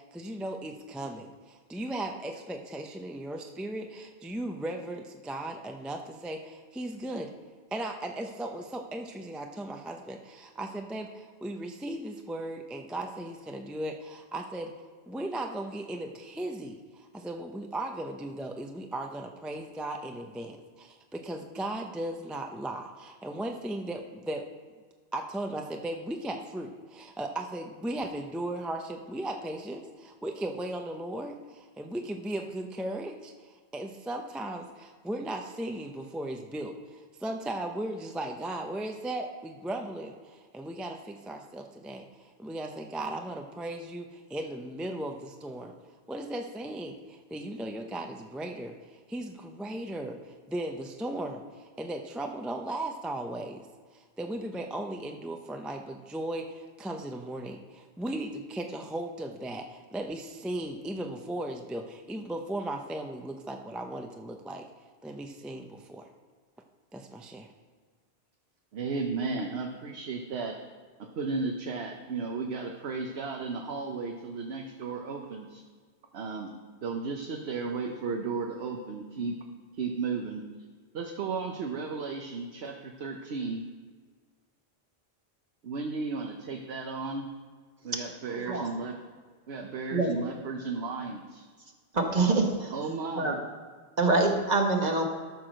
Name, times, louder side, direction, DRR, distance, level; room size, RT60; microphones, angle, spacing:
voice 1, 0.0-7.3 7.7-14.7 15.1-24.5 25.1-45.7 46.1-53.6 53.9-64.7 65.0-66.1 66.9-67.5, right 1 dB, ahead, 3 dB, 0.5 m, -37 dB
voice 2, 68.7-70.6 71.0-75.6 76.1-76.5 76.8-79.4 79.8-80.4 80.9-83.6 85.6-87.3 87.8-88.9 89.5-91.5 92.7-93.3, right 4 dB, 70° right, 2 dB, 1.1 m, -34 dB
voice 3, 88.3-88.7 89.9-90.1 91.9-92.7 93.2-93.4 94.0-95.1, right 3 dB, 40° right, 2 dB, 1.3 m, -25 dB
13.0 x 4.7 x 6.3 m, 1.5 s
omnidirectional pair, 1.1 m